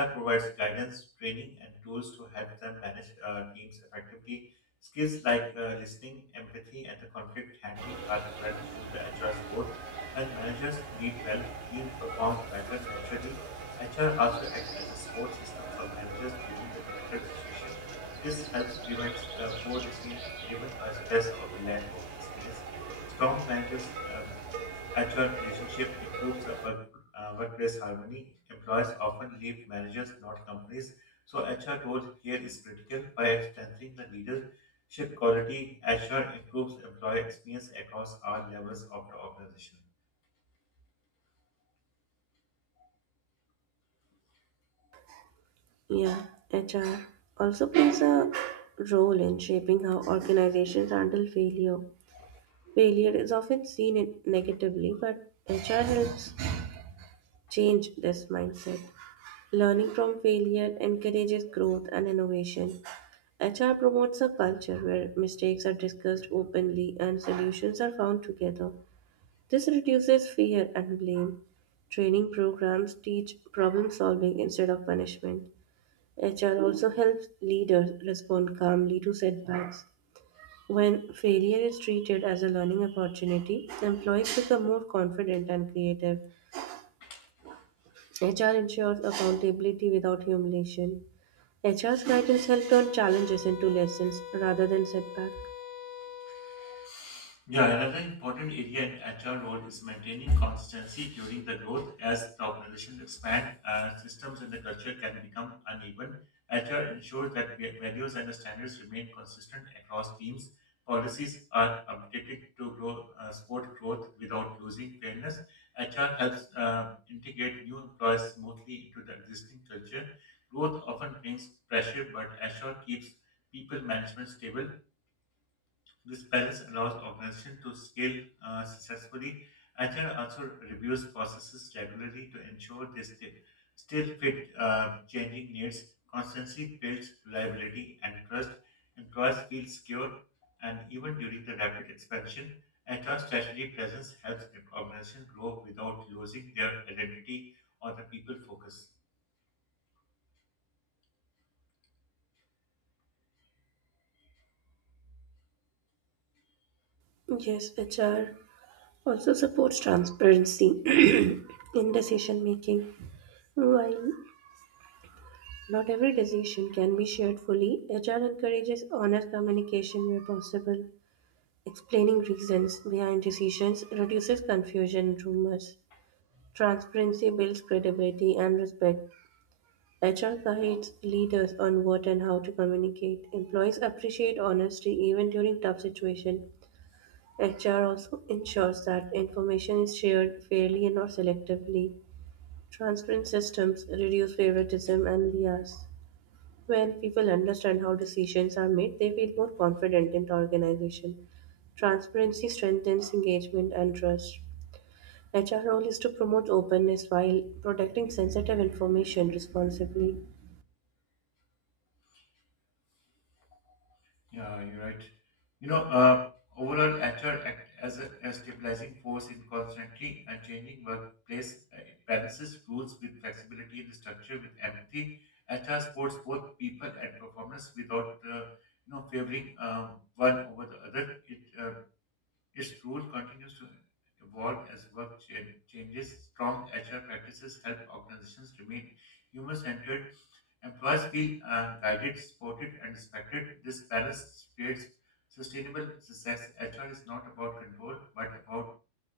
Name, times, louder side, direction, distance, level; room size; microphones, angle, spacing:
voice 1, 0.0-4.4 4.9-9.7 10.1-13.4 13.8-16.9 17.1-17.8 18.2-22.1 22.4-22.6 23.2-24.4 24.9-26.9 27.1-28.2 28.5-30.9 31.3-34.4 34.9-39.7 87.0-87.2 96.3-106.1 106.5-110.5 110.9-123.1 123.5-124.7 126.1-133.3 133.9-135.8 136.1-138.5 139.0-140.1 140.6-142.5 142.9-147.4 147.8-148.8 214.3-215.1 215.6-225.1 225.5-228.5 228.9-231.8 232.6-233.7 234.2-235.5 235.7-240.1 240.6-244.8 245.4-248.7, left 2 dB, 50° left, 8.0 m, -35 dB
sound 1, 7.8-26.7, right 4 dB, 45° right, 3.2 m, -41 dB
voice 2, 45.9-47.1 47.4-51.9 52.7-55.2 55.5-57.1 57.5-63.1 63.4-68.8 69.5-71.4 71.9-75.5 76.2-79.8 80.4-86.2 86.5-86.8 87.5-87.6 88.0-91.0 91.6-95.4 157.3-158.4 159.1-163.1 163.6-164.6 165.4-170.9 171.7-175.7 176.6-179.1 180.0-186.4 187.4-191.9 192.8-195.8 196.7-201.2 201.8-204.4 205.0-210.2, right 12 dB, 70° right, 2.6 m, -27 dB
sound 2, 92.4-97.0, left 12 dB, 70° left, 7.3 m, -42 dB
29.0 x 18.0 x 2.3 m
omnidirectional pair, 5.6 m